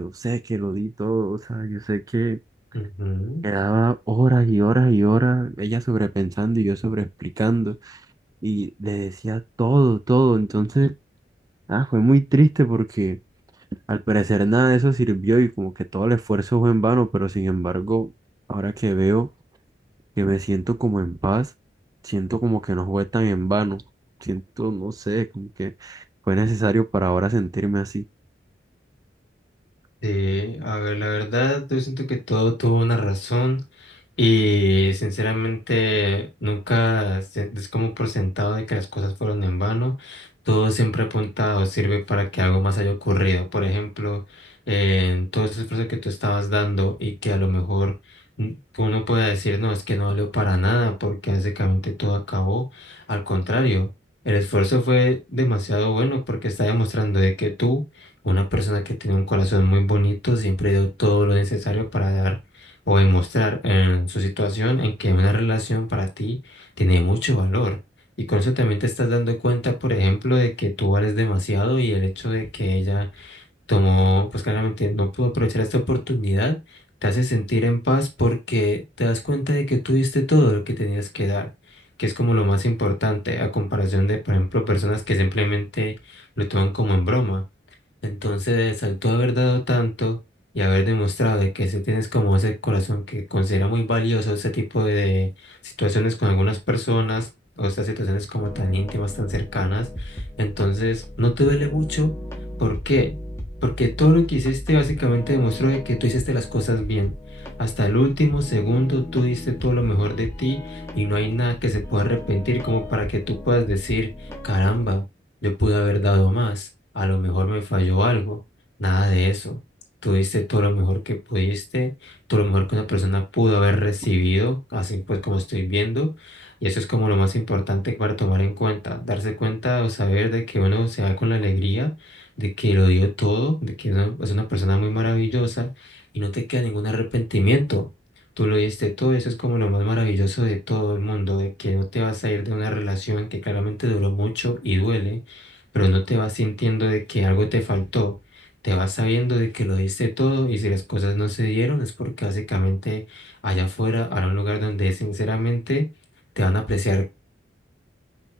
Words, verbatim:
Yo sé que lo di todo, o sea, yo sé que Ujú. quedaba horas y horas y horas, ella sobrepensando y yo sobreexplicando, y le decía todo, todo, entonces, ah, fue muy triste porque al parecer nada de eso sirvió y como que todo el esfuerzo fue en vano, pero sin embargo, ahora que veo que me siento como en paz, siento como que no fue tan en vano, siento, no sé, como que fue necesario para ahora sentirme así. Sí, a ver, la verdad, yo siento que todo tuvo una razón y sinceramente nunca se- es como por sentado de que las cosas fueron en vano. Todo siempre apunta o sirve para que algo más haya ocurrido. Por ejemplo, en todo ese esfuerzo que tú estabas dando y que a lo mejor mm, uno puede decir, no, es que no valió para nada porque básicamente todo acabó. Al contrario, el esfuerzo fue demasiado bueno porque está demostrando de que tú una persona que tiene un corazón muy bonito siempre dio todo lo necesario para dar o demostrar en su situación en que una relación para ti tiene mucho valor. Y con eso también te estás dando cuenta, por ejemplo, de que tú vales demasiado y el hecho de que ella tomó, pues claramente no pudo aprovechar esta oportunidad, te hace sentir en paz porque te das cuenta de que tú diste todo lo que tenías que dar, que es como lo más importante a comparación de, por ejemplo, personas que simplemente lo toman como en broma. Entonces, al tú haber dado tanto y haber demostrado de que si tienes como ese corazón que considera muy valioso ese tipo de situaciones con algunas personas, o estas situaciones como tan íntimas, tan cercanas, entonces no te duele mucho. ¿Por qué? Porque todo lo que hiciste básicamente demostró de que tú hiciste las cosas bien. Hasta el último segundo tú diste todo lo mejor de ti y no hay nada que se pueda arrepentir como para que tú puedas decir, caramba, yo pude haber dado más, a lo mejor me falló algo. Nada de eso. Tú diste todo lo mejor que pudiste, todo lo mejor que una persona pudo haber recibido, así pues como estoy viendo. Y eso es como lo más importante para tomar en cuenta, darse cuenta o saber de que uno se va con la alegría de que lo dio todo, de que uno es una persona muy maravillosa y no te queda ningún arrepentimiento. Tú lo diste todo, eso es como lo más maravilloso de todo el mundo, de que no te vas a ir de una relación que claramente duró mucho y duele, pero no te vas sintiendo de que algo te faltó. Te vas sabiendo de que lo diste todo y si las cosas no se dieron es porque básicamente allá afuera hará un lugar donde sinceramente te van a apreciar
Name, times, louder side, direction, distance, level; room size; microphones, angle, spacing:
voice 1, 0.0-2.4 3.4-8.0 8.4-10.9 11.7-13.2 13.9-18.1 18.5-19.3 20.2-21.5 22.0-23.8 24.2-28.0, right 2 dB, 20° right, 0.3 m, -21 dB
voice 2, 2.7-3.4 30.0-47.9 48.4-53.9 54.2-67.8 68.3-76.6 77.0-81.5 82.0-87.4 88.0-90.2 90.5-97.3 97.6-102.1 102.6-103.1 103.6-114.1 114.4-115.0 115.4-116.7 116.9-118.4 118.8-119.6 120.0-137.9 138.4-155.8 156.4-157.1, equal, 75° left, 2.0 m, -22 dB
sound 1, 98.4-114.9, left 1 dB, 15° left, 1.6 m, -35 dB
7.1 x 5.7 x 2.7 m
head